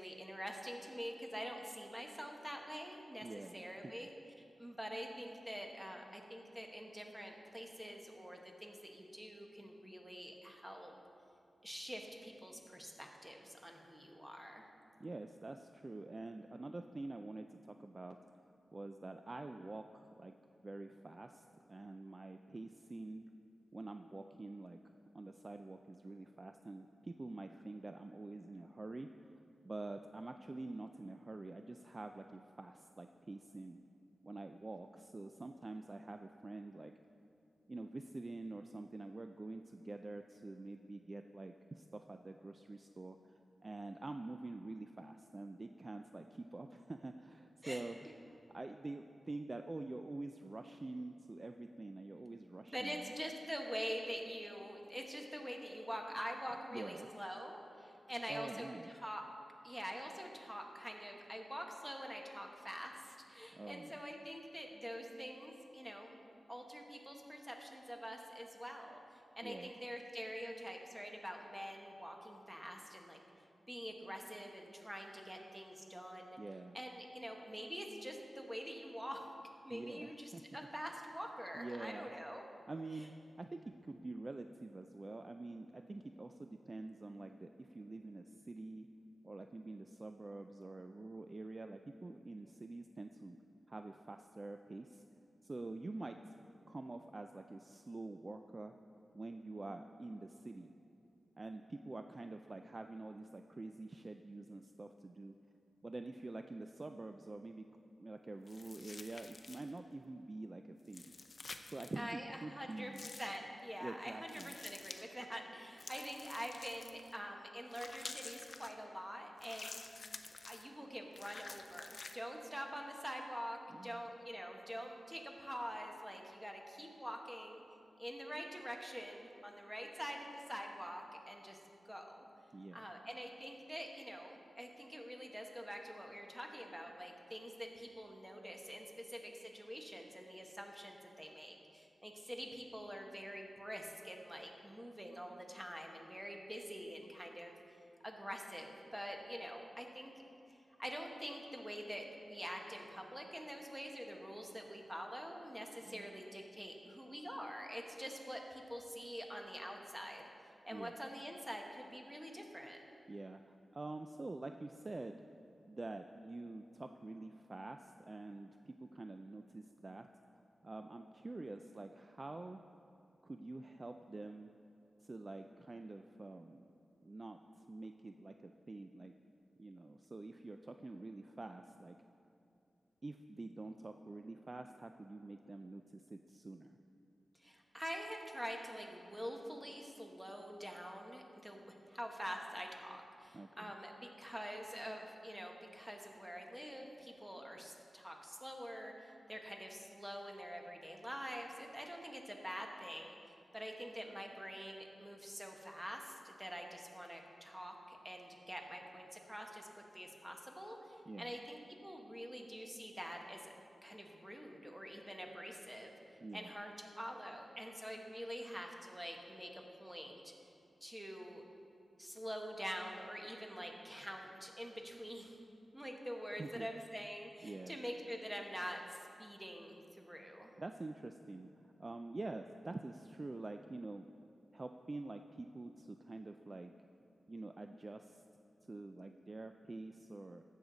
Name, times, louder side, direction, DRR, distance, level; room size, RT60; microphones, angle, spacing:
voice 1, 0.0-3.3 3.5-4.1 4.6-10.9 11.6-14.6 47.6-47.8 52.7-59.2 59.6-66.1 66.5-73.2 73.7-76.4 76.7-79.3 79.6-82.4 83.0-83.1 112.0-119.9 120.4-127.6 128.0-132.2 132.7-147.5 148.0-150.1 150.5-160.3 160.6-162.8 187.4-213.5 213.8-215.9 216.3-220.5 220.8-221.4 222.0-225.4 225.7-230.5, equal, 5° right, 2 dB, 1.2 m, -46 dB
voice 2, 3.2-4.1 15.0-18.2 18.7-20.4 20.6-23.2 23.7-24.8 25.1-29.1 29.6-33.8 34.2-36.9 37.7-43.2 43.6-48.1 48.5-53.1 56.7-57.1 58.3-58.9 63.5-64.0 69.4-69.7 76.4-76.8 79.7-80.4 81.5-82.1 82.7-83.1 83.4-88.9 89.2-93.4 93.7-95.0 95.4-96.3 96.7-98.7 99.1-100.7 101.4-105.3 105.8-107.6 108.0-111.1 111.6-113.0 113.8-114.5 123.7-124.0 132.5-132.8 155.8-156.1 160.7-160.9 163.1-165.2 165.7-170.1 170.6-172.6 173.2-174.5 175.0-176.6 177.0-179.1 179.6-182.0 183.0-186.8 193.3-193.7 211.1-211.3 216.2-216.5 226.4-226.7 227.4-227.8 230.6-231.5 231.8-234.1 234.5-236.7 237.3-238.2 238.6-240.4, right 2 dB, 35° right, 6 dB, 0.3 m, -47 dB
sound 1, 108.5-109.8 110.8-112.0 112.9-113.4 114.3-115.0 115.8-117.1 117.7-118.7 119.4-120.7 121.1-122.2, left 3 dB, 50° left, 0.5 m, -50 dB
15.0 x 6.5 x 4.0 m, 2.6 s
wide cardioid pair, 85°, 0 cm